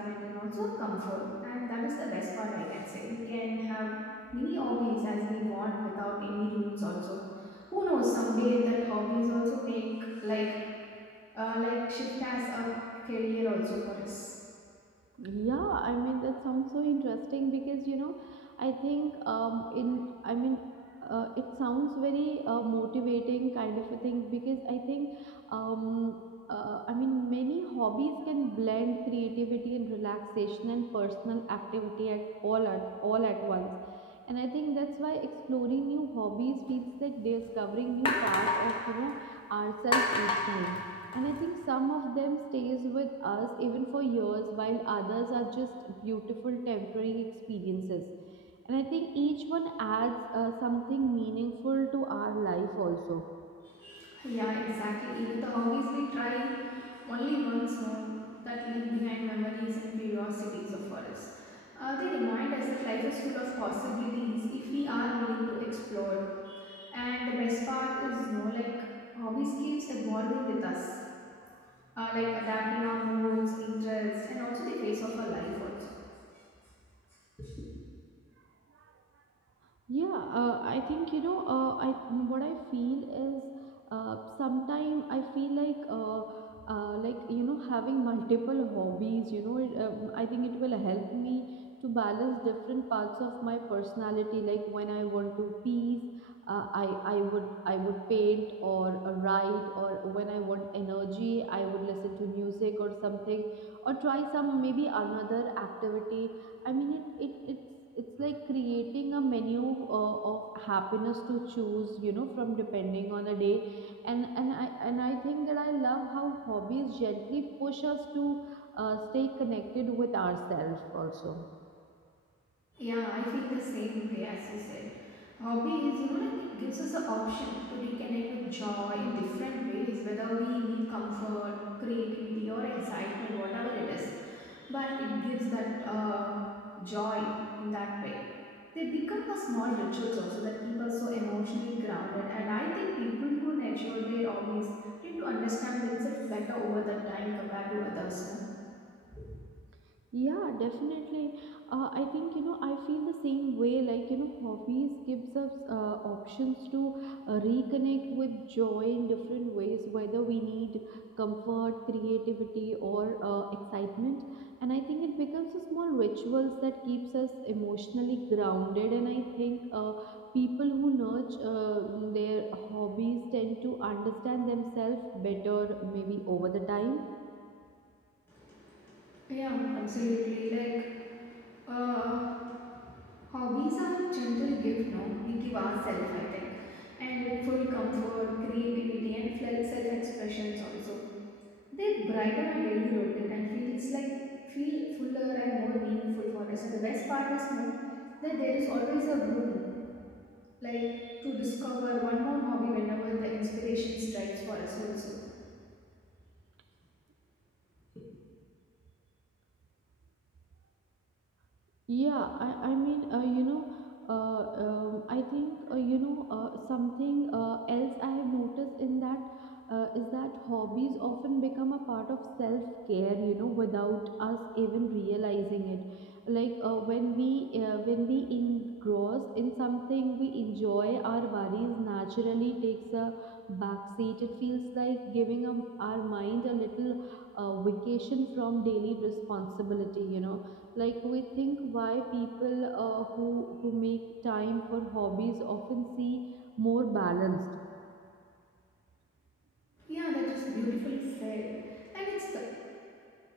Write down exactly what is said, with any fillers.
and then also comfort, and that is the best part I can say. We can have many hobbies as we want without any rules also. Who knows, someday that hobbies also make like uh, like shift as a career also for us. Yeah, I mean that sounds so interesting because you know, I think um, in I mean uh, it sounds very uh, motivating kind of a thing because I think um, uh, I mean many hobbies can blend creativity and relaxation and personal activity at all at all at once. And I think that's why exploring new hobbies feels like discovering new part of you know ourselves each day. And I think some of them stays with us even for years while others are just beautiful temporary experiences. And I think each one adds uh, something meaningful to our life also. Yeah, exactly. Even the hobbies we try only once more that leave behind memories and curiosities of us. Uh, they remind us that life is full of possibilities if we are willing to explore. And the best part is, you know, like hobbies keeps evolving with us, uh, like adapting our moods, interests, and also the pace of our life also. Yeah, uh, I think you know. Uh, I what I feel is uh, sometime I feel like uh, uh, like you know having multiple hobbies. You know, it, um, I think it will help me to balance different parts of my personality. Like when I want to peace, uh, I I would I would paint or uh, write, or when I want energy, I would listen to music or something, or try some maybe another activity. I mean, it, it it's it's like creating a menu uh, of happiness to choose, you know, from depending on a day. And and I and I think that I love how hobbies gently push us to uh, stay connected with ourselves also. Yeah, I feel the same way as you said. Hobby is, you know, like it gives us the option to reconnect with joy in different ways, whether we need comfort, creativity, or excitement, whatever it is. But it gives that uh, joy in that way. They become a small rituals also that keep us so emotionally grounded. And I think people who nurture their hobbies tend to understand themselves better over the time compared to others. No? Yeah, definitely. Uh, I think you know I feel the same way. Like you know, hobbies gives us uh, options to uh, reconnect with joy in different ways, whether we need comfort, creativity, or uh, excitement. And I think it becomes a small rituals that keeps us emotionally grounded. And I think uh, people who nurture uh, their hobbies tend to understand themselves better, maybe over the time. Yeah, absolutely. Like, uh, hobbies are a gentle gift, no? We give ourselves, I think, and full comfort, creativity, and self expressions also. They brighten our daily routine and feels like feel fuller and more meaningful for us. And the best part is, no, that there is always a room, like to discover one more hobby whenever the inspiration strikes for us also. Yeah, I, I mean, uh, you know, uh, um, I think, uh, you know, uh, something uh, else I have noticed in that uh, is that hobbies often become a part of self-care, you know, without us even realizing it. Like uh, when we uh, when we engross in something we enjoy, our worries naturally takes a backseat. It feels like giving um, our mind a little uh, vacation from daily responsibility, you know. Like we think why people uh, who who make time for hobbies often see more balanced. Yeah, that is beautifully said. And it's the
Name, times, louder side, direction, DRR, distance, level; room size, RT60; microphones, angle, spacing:
voice 1, 0.0-4.0 4.3-7.2 7.5-9.9 10.2-10.6 11.3-12.7 13.0-14.3 53.7-68.7 69.1-70.8 72.0-75.7 77.4-77.5 122.7-136.4 136.8-137.3 137.6-138.1 138.7-144.6 145.0-148.4 149.1-149.2 178.3-191.1 191.7-194.1 194.5-197.7 198.2-199.6 200.6-205.2 249.8-252.4, left 1 dB, 10° left, -8 dB, 2.1 m, -33 dB
voice 2, 15.2-20.6 21.0-26.2 26.5-33.7 34.3-40.8 41.1-48.1 48.7-53.3 79.9-83.5 83.9-91.4 91.8-103.4 103.8-106.3 106.6-107.6 107.9-121.5 150.1-177.0 211.9-219.2 219.7-225.8 226.3-240.4 240.8-246.2 246.6-247.4, right 5 dB, 65° right, 7 dB, 0.4 m, -32 dB
sound 1, 36.7-36.8 37.4-37.5 38.0-38.8 39.9-41.4, left 2 dB, 25° left, 0.6 m, -30 dB
12.0 x 5.1 x 4.5 m, 2.4 s
head